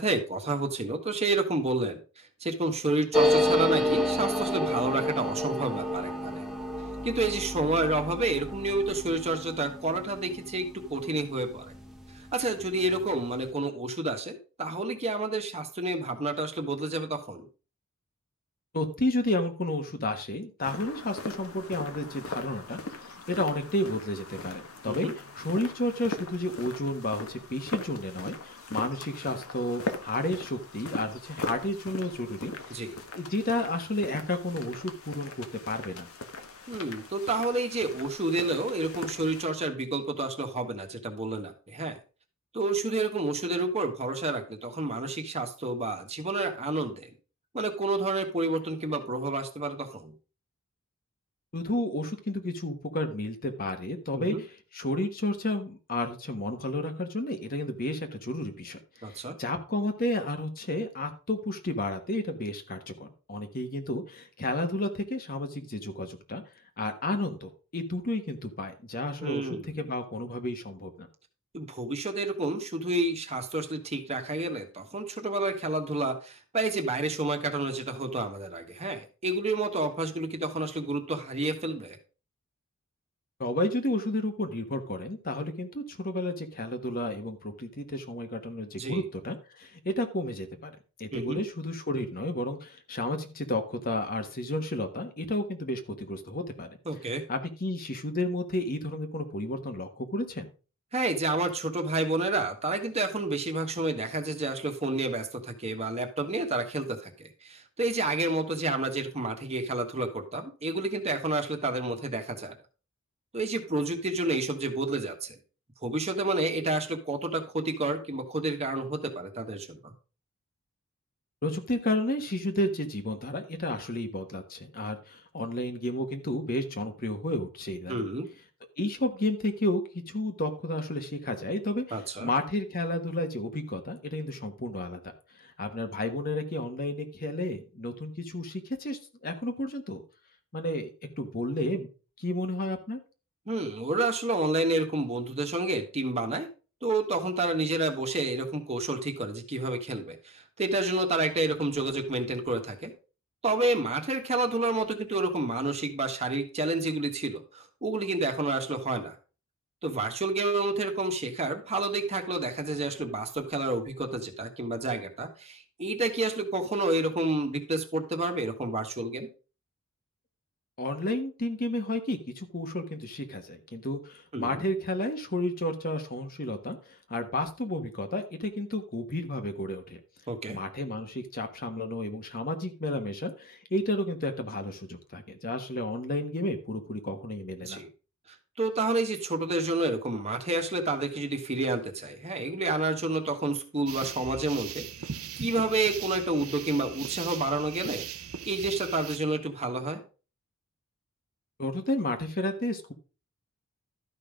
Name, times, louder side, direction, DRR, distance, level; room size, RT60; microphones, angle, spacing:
voice 1, 0.0-6.4 7.0-11.7 12.1-17.5 24.9-25.1 32.7-33.0 36.7-42.0 42.5-47.1 47.5-50.1 54.1-54.4 59.0-59.4 69.2-69.7 71.5-82.0 88.8-89.0 91.1-91.4 96.8-97.2 100.9-112.6 113.3-115.3 115.8-119.9 127.9-128.3 131.9-132.3 143.5-146.5 146.8-152.9 153.4-159.1 159.8-169.3 174.3-174.6 180.3-180.6 187.6-187.9 188.6-195.1 195.4-200.0, right 2 dB, 30° right, 5 dB, 1.5 m, -30 dB
sound 1, 3.1-12.3 12.6-12.7 12.9-13.5, left 1 dB, ahead, 1.0 m, -30 dB
voice 2, 18.7-32.8 33.1-36.1 51.5-66.4 66.8-71.1 83.4-90.7 91.0-96.8 97.3-100.5 121.4-128.1 128.8-129.8 130.1-135.0 135.4-140.0 140.5-140.9 141.2-141.9 142.2-143.0 170.8-180.0 180.5-187.8 201.6-202.9, left 1 dB, 45° left, 7 dB, 1.4 m, -32 dB
sound 2, 20.6-39.5, left 3 dB, 80° left, 1.5 m, -40 dB
sound 3, 193.9-199.2, right 8 dB, 85° right, 0.8 m, -39 dB
12.5 x 5.5 x 5.1 m, 0.34 s
head